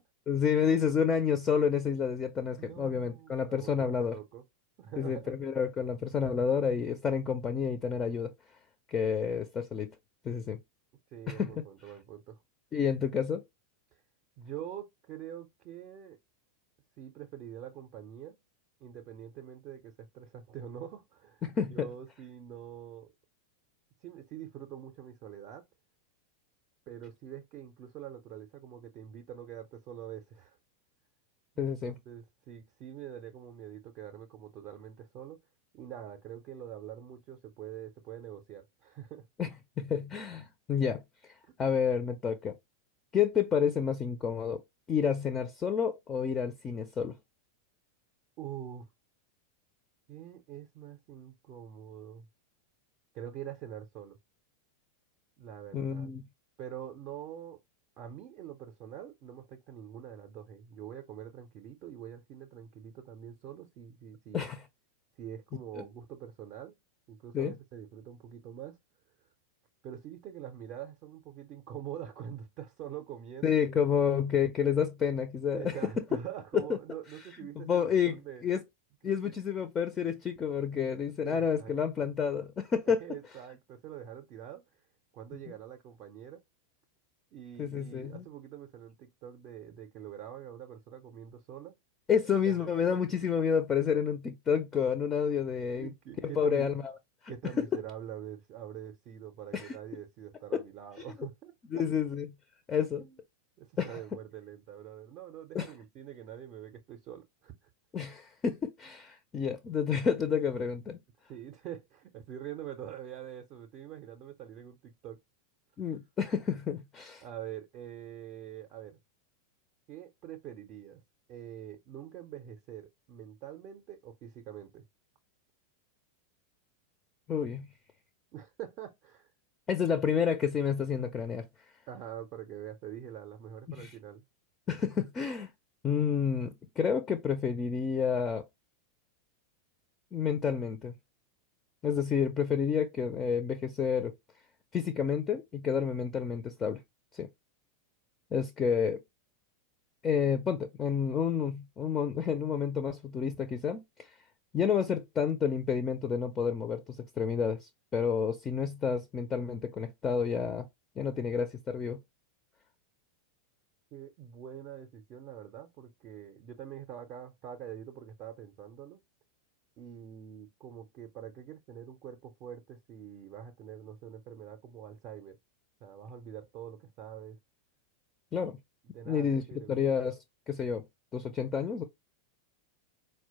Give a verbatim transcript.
Si me dices un año solo en esa isla desierta, no es que, obviamente, con la No, persona no, habladora. tampoco. Sí, sí, prefiero con la persona habladora y estar en compañía y tener ayuda que estar solito. Sí, sí, sí. Sí, buen punto, buen punto. ¿Y en tu caso? Yo creo que sí preferiría la compañía, independientemente de que sea estresante o no. Yo sí no, sí, sí disfruto mucho mi soledad, pero sí ves que incluso la naturaleza como que te invita a no quedarte solo a veces. Sí, sí, sí. Entonces sí, sí me daría como miedito quedarme como totalmente solo. Y nada, creo que lo de hablar mucho se puede, se puede negociar. Ya. A ver, me toca. ¿Qué te parece más incómodo? ¿Ir a cenar solo o ir al cine solo? Uf, ¿qué es más incómodo? Creo que ir a cenar solo, la verdad. Mm, Pero no, a mí en lo personal no me afecta ninguna de las dos, ¿eh? Yo voy a comer tranquilito y voy al cine tranquilito también solo, si, si, si, si es como gusto personal. Incluso a ¿sí? veces se disfruta un poquito más. Pero sí viste que las miradas son un poquito incómodas cuando estás solo comiendo. Sí, como que, que les das pena, quizá. Exacto. Como, no, no sé si viste ese Po- TikTok Y, y de... es, y es muchísimo peor si eres chico porque dicen, ah, no, es que lo han Exacto. plantado. Exacto. Se lo dejaron tirado. ¿Cuándo llegará la compañera? Sí, sí, Y, y hace sí. poquito me salió un TikTok de, de que lo graban a una persona comiendo sola. Eso mismo, me da muchísimo miedo aparecer en un TikTok con un audio de ¿Qué, qué qué tan, pobre mi- alma. qué tan miserable habré, habré sido para que nadie decida estar a mi lado? Sí, sí, sí. Eso. Eso está de muerte lenta, brother. No, no, déjame en el cine que nadie me ve que estoy solo. Ya, te, toca te toca preguntar. Sí, te- estoy riéndome todavía de eso. Me estoy imaginándome salir en un TikTok. Mm. A ver, eh, a ver, ¿qué preferirías? Eh, ¿nunca envejecer mentalmente o físicamente? Uy, esa es la primera que sí me está haciendo cranear. Ajá, para que veas, te dije la- las mejores para el final. Mm, creo que preferiría mentalmente. Es decir, preferiría que, eh, envejecer físicamente y quedarme mentalmente estable. Sí. Es que, eh, ponte, en un, un mon- en un momento más futurista quizá, ya no va a ser tanto el impedimento de no poder mover tus extremidades, pero si no estás mentalmente conectado ya, ya no tiene gracia estar vivo. Qué buena decisión, la verdad, porque yo también estaba acá, estaba calladito porque estaba pensándolo. Y como que, ¿para qué quieres tener un cuerpo fuerte si vas a tener, no sé, una enfermedad como Alzheimer? O sea, vas a olvidar todo lo que sabes, Claro. de Ni nada te sirve. disfrutarías, qué sé yo, tus ochenta años.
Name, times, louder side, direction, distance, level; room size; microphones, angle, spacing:
voice 1, 0.3-4.2 5.0-8.3 8.9-9.9 10.2-10.6 11.3-11.5 12.7-13.4 21.4-21.9 31.6-32.0 39.4-39.5 39.8-41.0 41.6-42.6 43.1-44.6 44.9-47.2 55.7-56.2 64.3-64.6 65.8-65.9 67.3-67.5 73.4-75.8 77.6-78.6 79.0-83.0 85.5-85.6 87.6-88.3 92.1-95.9 96.2-96.9 97.2-97.3 99.5-99.8 100.5-100.6 101.0-101.1 101.7-102.3 102.7-103.0 103.8-104.0 105.5-105.7 107.9-111.0 115.8-117.2 127.3-127.7 129.7-131.5 133.7-133.9 134.7-135.5 135.8-138.4 140.1-140.9 141.8-144.2 144.7-146.8 147.1-147.3 148.3-149.0 150.0-154.1 154.5-156.8 157.2-160.7 161.0-162.0 178.3-178.6 179.1-179.4 179.7-180.2 180.5-180.8 181.1-181.8, left 7 dB, 25° left, 0.4 m, -30 dB
voice 2, 2.6-4.4 4.8-5.3 11.1-12.4 13.9-14.0 14.4-16.2 17.0-18.4 18.8-21.4 21.7-23.1 24.0-25.6 26.9-30.6 31.6-35.4 35.7-39.3 41.5-41.6 48.4-48.9 50.1-52.3 53.1-54.2 55.4-56.1 56.6-57.6 58.0-64.4 65.2-66.7 67.1-68.8 69.8-73.6 75.5-78.4 79.0-79.3 81.2-81.8 83.0-84.8 85.1-86.4 87.3-91.7 92.5-92.7 95.7-96.7 97.3-101.5 103.0-103.2 103.6-107.7 111.2-115.2 117.2-119.0 119.9-121.0 121.3-124.9 128.3-129.3 131.9-134.2 163.9-169.0 169.8-175.4 175.8-177.4 178.8-179.8, right 10 dB, 40° right, 0.5 m, -45 dB
4.2 x 2.1 x 2.8 m
figure-of-eight pair, 90°, 0 cm